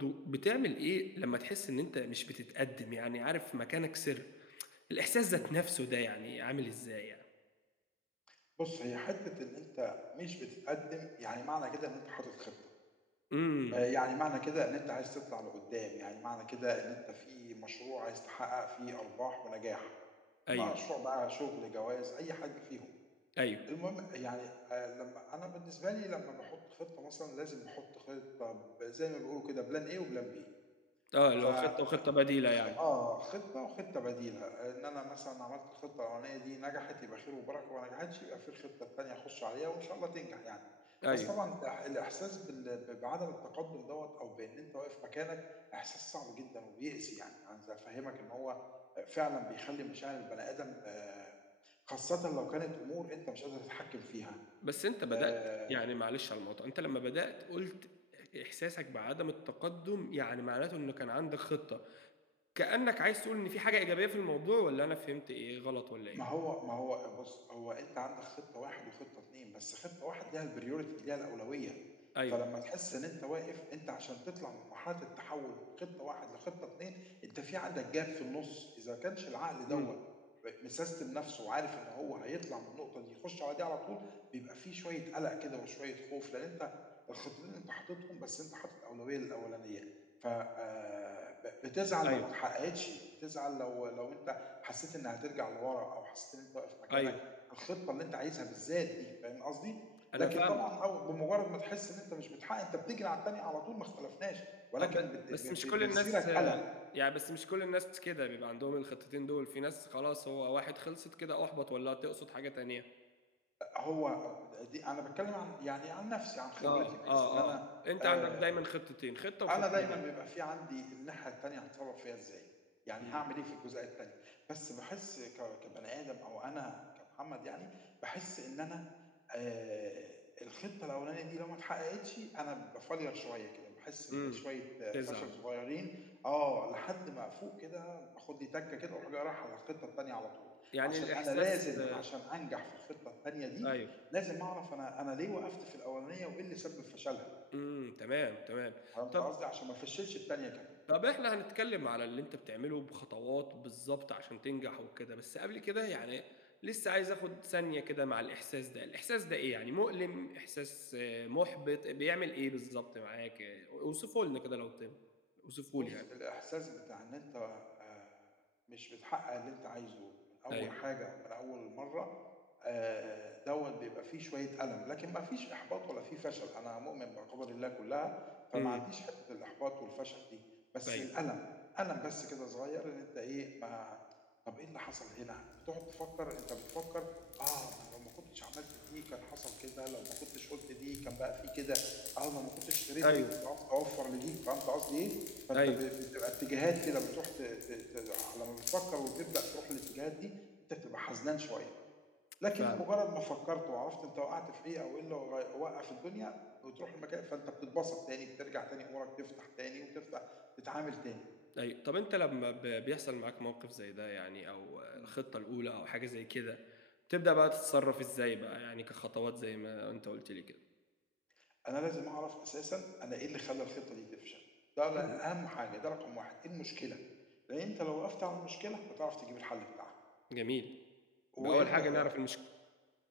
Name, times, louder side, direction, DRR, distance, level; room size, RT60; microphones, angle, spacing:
voice 1, 0.0-4.2 4.5-7.2 13.3-13.8 20.5-20.7 23.4-23.6 31.1-32.8 41.0-41.3 54.6-55.3 55.7-57.7 58.1-62.1 62.6-66.2 72.1-72.3 79.7-79.9 92.0-92.2 96.9-97.2 100.1-100.6 104.8-105.0 105.3-106.6 106.9-112.8 116.6-117.6 117.8-119.5 123.0-123.2 134.1-134.4 134.9-135.3 140.7-141.5 141.8-142.0 143.6-143.9 147.5-149.3 150.9-156.2 156.6-165.0 165.4-166.0 170.5-170.7 178.5-178.8 180.9-181.1 193.0-193.3 195.5-195.8 202.6-202.8 211.6-216.6 217.1-220.6 225.0-225.1 230.3-230.7 231.4-232.4, left 3 dB, 60° left, 14 dB, 0.9 m, -36 dB
voice 2, 8.6-12.5 13.7-19.9 20.5-22.9 23.7-30.4 31.4-32.0 32.8-38.7 39.0-40.6 41.1-45.4 45.7-48.6 48.9-51.3 51.6-54.4 55.1-55.7 66.1-69.1 69.3-71.7 72.3-79.9 80.4-86.7 87.1-89.8 90.2-97.1 97.5-99.7 100.2-104.4 104.7-106.5 113.6-116.8 117.3-117.6 118.0-118.5 119.5-122.4 122.9-126.8 127.2-128.8 129.3-142.9 143.2-143.7 144.1-147.3 148.9-150.7 165.8-168.2 168.7-170.1 170.4-172.1 172.6-178.1 178.5-180.4 180.7-181.4 181.7-184.0 184.5-187.1 187.4-191.8 192.2-193.1 193.4-195.1 195.5-200.3 200.7-201.7 202.4-206.3 206.6-210.2 210.6-211.2 214.9-215.1 221.6-224.4 224.8-227.0 227.5-229.9 231.3-232.0, left 1 dB, 5° left, 3 dB, 3.0 m, -42 dB
sound 1, 184.9-199.9, left 8 dB, 85° left, 4.7 m, -47 dB
21.5 x 20.0 x 8.5 m, 1.4 s
head